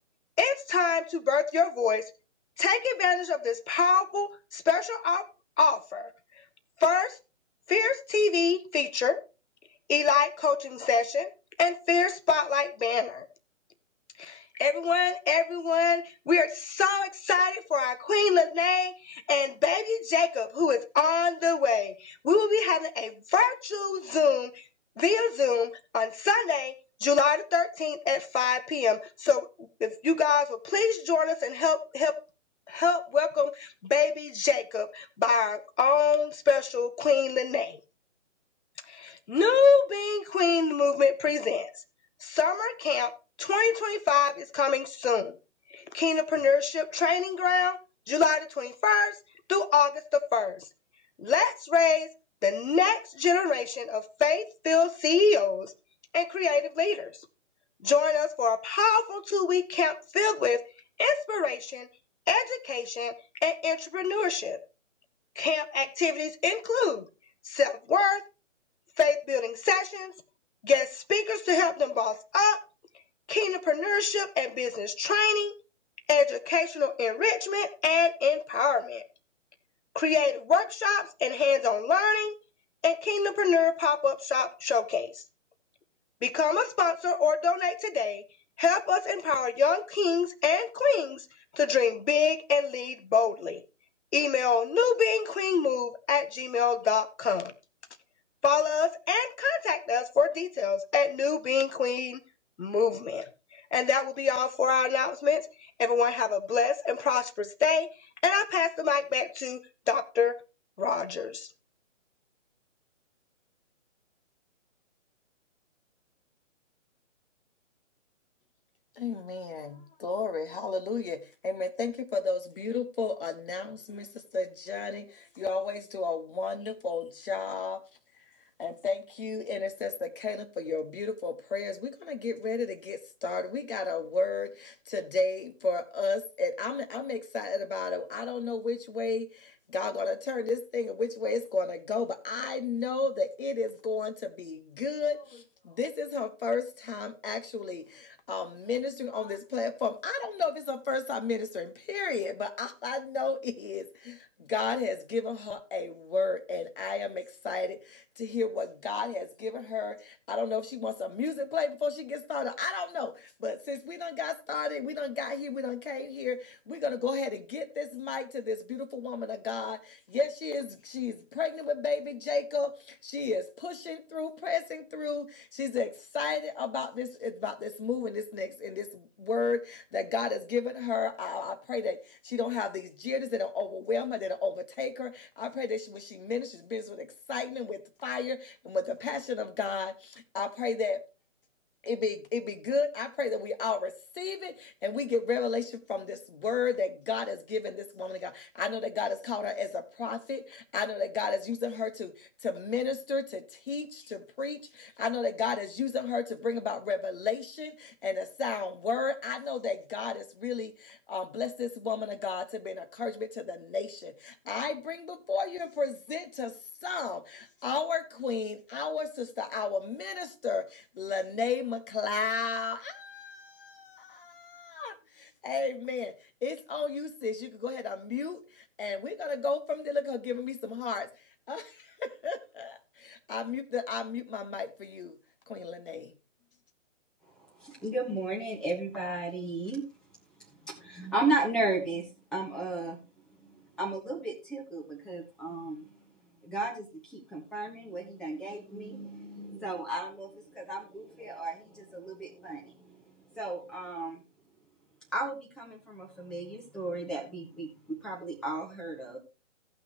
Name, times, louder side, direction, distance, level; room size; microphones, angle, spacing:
voice 1, 0.4-2.0 2.6-5.2 5.6-6.1 6.8-7.1 7.7-9.2 9.9-11.3 11.6-13.3 14.2-24.6 25.0-26.7 27.0-29.5 29.8-32.1 32.7-37.8 38.9-41.7 42.2-43.1 43.4-45.3 45.7-47.8 48.1-49.1 49.5-49.9 50.3-50.6 51.2-52.1 52.4-55.7 56.1-57.1 57.8-60.6 61.0-61.9 62.3-63.1 63.4-64.6 65.4-67.1 67.4-68.2 69.0-70.1 70.6-72.6 73.3-75.5 76.1-79.0 79.9-82.3 82.8-85.1 86.2-88.2 88.6-91.2 91.5-93.6 94.1-97.5 98.4-102.2 102.6-103.2 103.7-105.4 105.8-107.9 108.2-109.6 109.9-110.3 110.8-111.5, left 6 dB, 60° left, 1.2 m, -25 dB
voice 2, 118.9-127.8 128.2-128.3 128.6-191.0 191.8-231.1 231.5-235.2 235.5-236.1, left 5 dB, 45° left, 1.3 m, -33 dB
voice 3, 237.6-239.8 240.6-243.0 243.5-245.9 246.4-254.2 255.1-257.7 258.0-259.2, right 2 dB, ahead, 1.2 m, -34 dB
16.5 x 6.0 x 2.9 m
hypercardioid pair, 155°, 38 cm